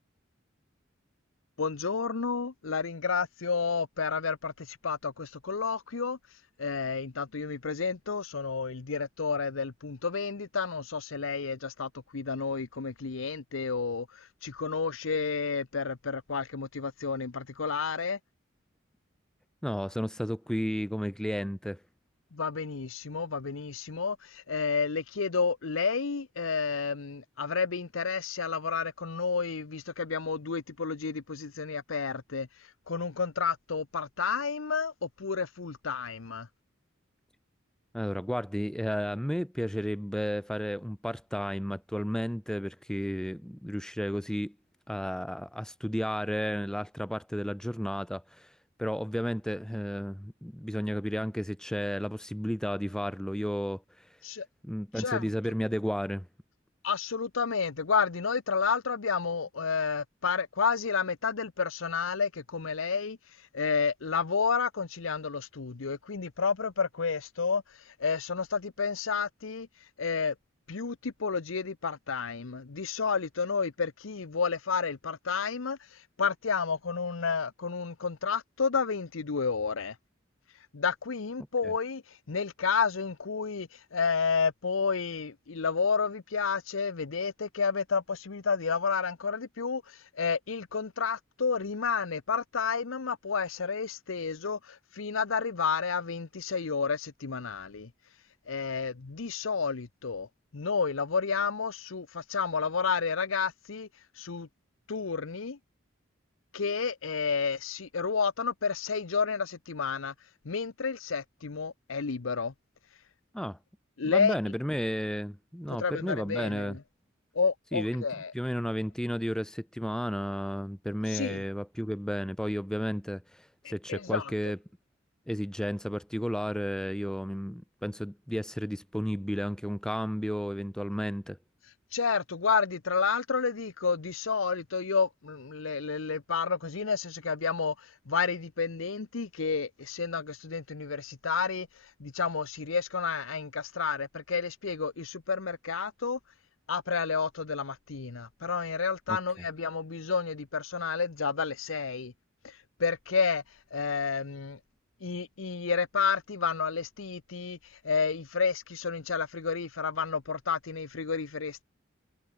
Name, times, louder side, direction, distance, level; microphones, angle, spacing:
voice 1, 1.6-18.2 22.3-36.5 54.2-54.5 54.9-55.2 56.8-70.3 70.7-80.0 80.5-100.3 100.5-104.5 104.9-105.6 106.5-112.5 112.9-113.0 114.0-114.4 115.7-116.8 117.3-118.3 121.0-121.4 123.9-124.3 131.6-146.2 146.7-152.1 152.4-154.6 155.0-161.6, left 5 dB, 80° left, 0.8 m, -31 dB
voice 2, 19.6-21.8 37.9-44.5 44.9-54.1 54.6-56.3 81.6-81.7 113.3-113.6 114.0-116.8 117.7-118.0 118.3-124.6 125.3-131.4 149.1-149.2, equal, 5° left, 1.5 m, -33 dB
head